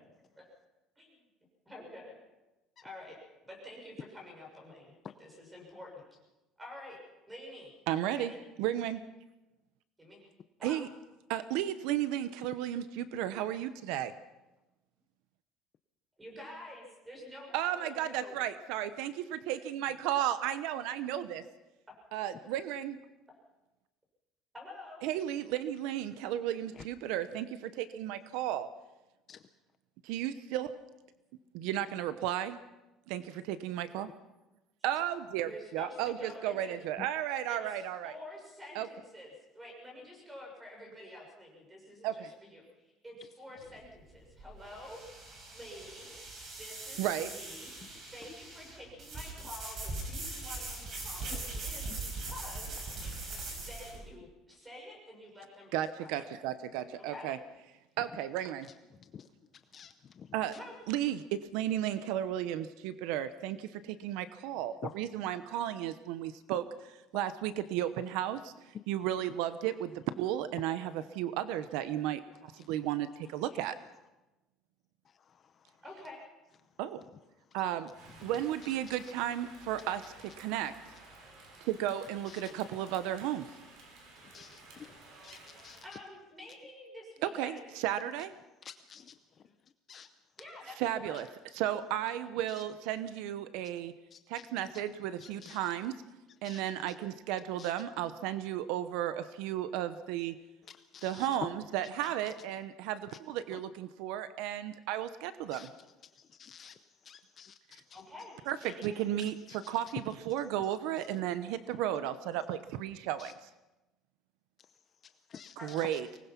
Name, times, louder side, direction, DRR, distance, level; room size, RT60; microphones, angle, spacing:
voice 1, 1.6-2.1 2.8-3.2 3.5-4.9 5.2-6.0 6.6-7.0 7.3-7.7 8.0-8.4 10.0-10.3 10.6-10.8 16.2-18.4 24.5-25.0 35.4-36.7 37.5-45.0 45.5-46.1 46.6-47.7 48.1-52.9 53.5-56.1 57.0-57.3 60.5-60.7 75.8-76.2 85.8-87.7 90.4-91.2 107.9-108.3 108.6-109.0 115.6-115.9, left 1 dB, 10° right, 0 dB, 6.4 m, -48 dB
voice 2, 7.9-8.3 8.6-9.0 10.6-10.9 11.3-14.1 17.5-21.4 22.1-23.0 25.0-28.7 30.0-30.7 31.5-32.6 33.1-34.1 34.8-38.1 38.7-38.9 42.0-42.3 47.0-47.3 55.7-57.4 58.0-58.7 60.3-60.5 60.9-68.5 68.9-73.7 76.8-77.0 77.5-77.9 78.2-80.7 81.6-83.5 87.2-88.3 90.8-91.3 91.5-93.9 94.3-95.9 96.4-100.3 101.0-105.7 108.5-113.5 115.6-116.1, right 11 dB, 75° right, 13 dB, 0.9 m, -34 dB
sound 1, 43.6-54.0, right 2 dB, 35° right, 5.3 m, -41 dB
voice 3, 59.7-60.3 64.8-64.9 78.6-78.7 79.0-79.1 82.3-82.4 84.3-85.0 85.2-85.8 88.6-89.1 89.9-90.1 94.1-94.2 95.2-95.7 96.4-96.6 97.6-97.7 100.9-101.3 102.0-102.1 103.5-103.6 105.5-105.7 106.2-106.7 107.0-107.6 107.9-108.0 109.5-109.7 113.2-113.3 115.3-115.9, left 7 dB, 30° left, 9 dB, 0.7 m, -49 dB
Rain, 77.9-85.9, right 2 dB, 60° right, 6.2 m, -54 dB
24.0 x 19.5 x 5.9 m, 1.0 s
cardioid pair, 175°, 0 cm